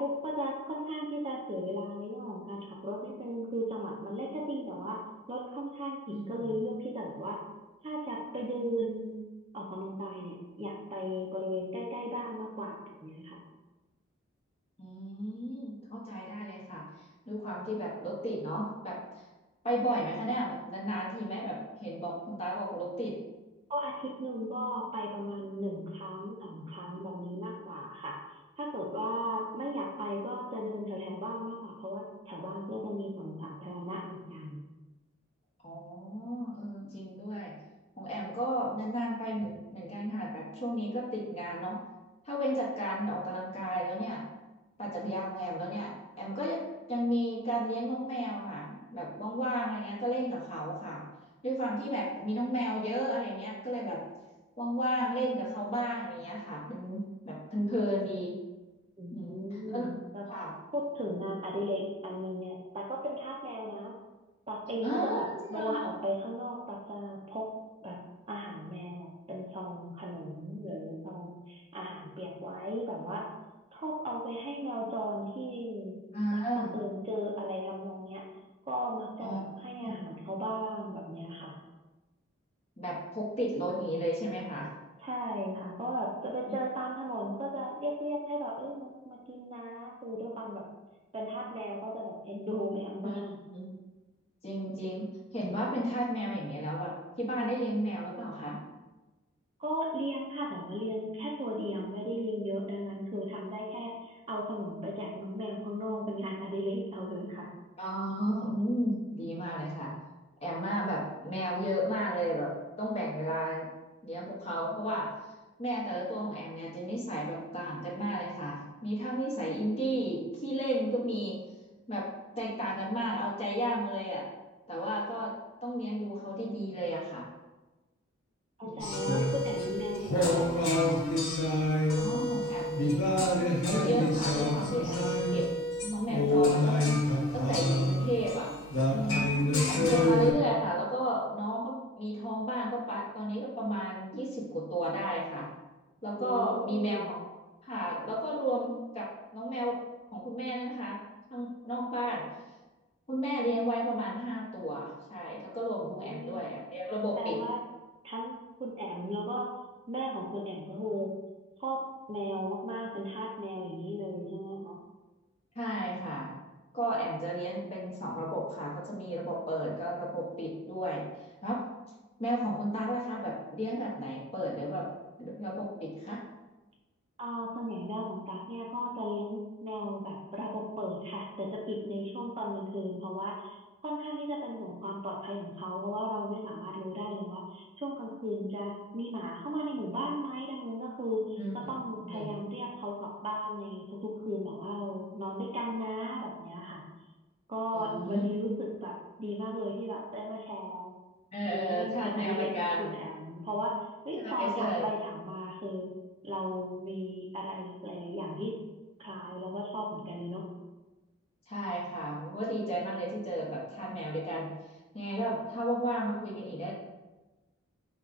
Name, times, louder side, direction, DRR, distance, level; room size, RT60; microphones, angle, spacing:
voice 1, 0.0-5.0 5.3-7.4 7.8-9.2 9.5-13.4 23.7-28.2 28.6-34.6 59.0-60.2 60.7-63.9 64.5-67.5 67.8-73.3 73.7-76.0 76.3-78.2 78.7-81.6 85.0-90.7 91.1-93.4 99.6-107.5 128.6-130.7 146.2-147.2 155.8-156.4 157.2-157.6 158.0-158.3 158.6-159.5 159.9-161.2 161.6-164.8 177.2-196.9 197.5-200.9 201.5-205.9 206.2-208.6 209.0-210.5, equal, 25° right, -1 dB, 0.4 m, -36 dB
voice 2, 6.1-6.5 14.8-16.8 17.3-19.0 19.6-23.1 35.6-37.5 38.0-41.8 42.2-44.2 44.8-45.9 46.2-46.6 46.9-51.0 51.4-54.0 54.6-58.3 59.1-59.9 60.3-60.5 64.8-65.9 76.1-76.7 79.2-79.4 79.8-79.9 82.8-84.7 93.0-93.8 94.4-95.0 95.3-96.9 97.2-98.6 107.8-109.9 110.4-112.5 112.8-113.7 114.0-115.1 115.6-121.4 121.9-122.0 122.3-124.2 124.7-125.3 125.6-127.3 128.6-129.2 131.9-133.2 133.7-135.5 135.8-136.9 137.3-138.5 138.9-139.3 139.7-145.5 146.0-147.1 147.6-149.1 149.3-149.8 150.1-151.0 151.3-152.2 153.1-157.4 165.6-166.3 166.7-171.0 171.4-171.6 172.2-174.9 175.2-176.2 191.4-191.7 192.0-192.3 197.7-198.2 201.3-203.0 204.2-204.9 211.5-214.5 214.9-216.7, equal, 30° left, -3 dB, 0.9 m, -33 dB
sound 1, 128.8-140.3, left 1 dB, 80° left, 0.8 m, -28 dB
4.4 x 2.3 x 3.8 m, 1.1 s
head